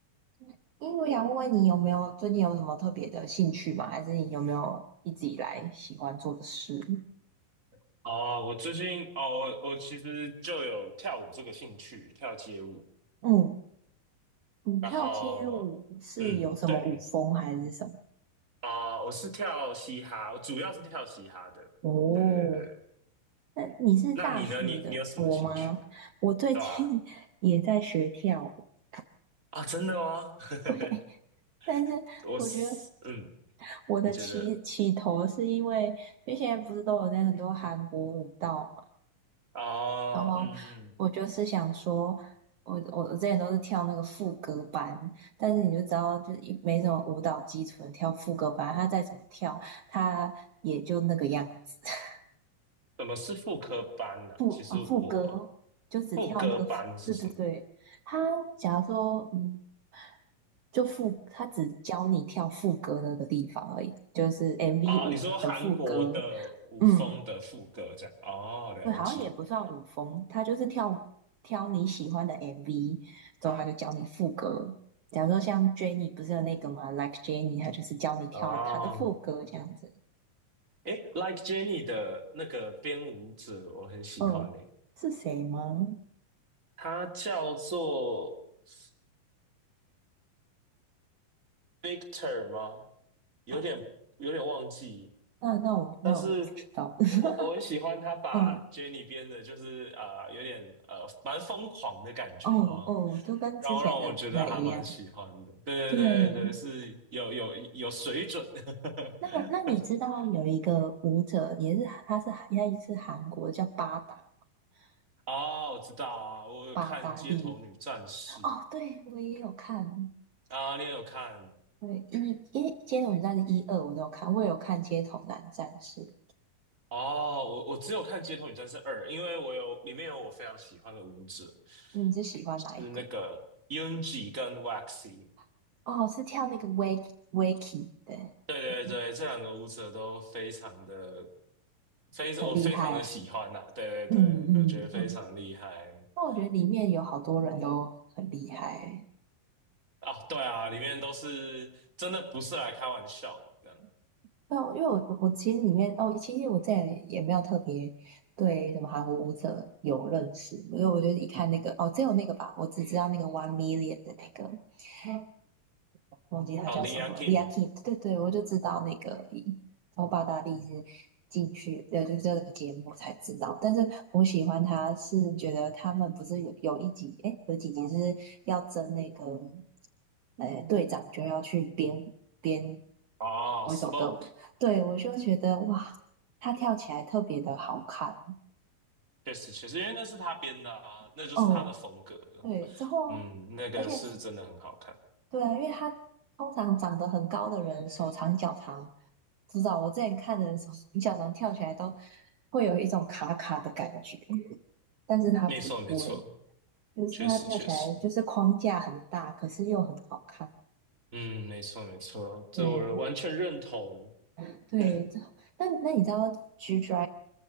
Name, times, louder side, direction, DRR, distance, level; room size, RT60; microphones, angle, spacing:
voice 1, 0.4-7.1 13.2-13.6 14.7-18.0 21.8-22.7 23.6-28.5 28.9-29.0 30.7-31.0 31.7-32.8 33.6-38.8 40.1-42.3 42.7-51.6 51.8-52.2 54.4-55.5 55.9-56.7 57.1-59.6 59.9-60.2 60.7-66.5 66.8-67.2 68.8-71.1 71.4-74.8 75.1-79.9 84.2-84.5 85.0-86.0 93.5-93.6 95.4-96.3 96.8-97.5 98.3-98.6 102.4-104.8 105.9-106.6 109.2-114.2 116.7-117.6 118.3-120.1 121.8-126.1 131.9-132.9 135.9-138.3 138.9-139.0 142.4-143.1 144.1-145.2 146.2-149.0 154.5-165.3 166.3-169.6 170.0-179.6 180.4-182.1 182.4-182.8 183.6-184.2 184.6-186.0 186.4-188.4 191.4-191.8 192.4-193.3 193.8-194.1 195.3-196.0 196.4-198.9 199.5-204.6 205.1-206.2 207.0-210.5 212.6-213.0 214.4-217.1, right 10 dB, 80° right, 9 dB, 1.4 m, -30 dB
voice 2, 8.0-12.8 14.8-15.7 16.2-17.0 18.6-21.7 22.1-22.7 24.2-25.7 26.5-26.9 29.5-30.9 31.6-31.7 32.2-32.8 33.0-33.3 34.0-34.5 39.5-40.9 53.0-55.4 56.2-57.3 64.9-69.2 78.3-79.0 80.8-84.6 86.8-88.3 88.7-88.9 91.8-92.8 93.5-93.8 94.2-95.1 96.0-96.5 97.1-102.9 103.6-109.8 115.3-118.5 120.5-121.5 126.9-132.0 132.8-133.4 133.7-135.3 138.5-141.3 142.1-146.0 150.0-153.8 166.7-167.4 183.2-184.1 189.3-194.9 205.5-206.2 207.1-207.9 211.1-214.1 214.8-214.9, right 2 dB, 25° right, 5 dB, 2.4 m, -36 dB
27.0 x 14.5 x 6.8 m, 0.72 s
omnidirectional pair, 4.0 m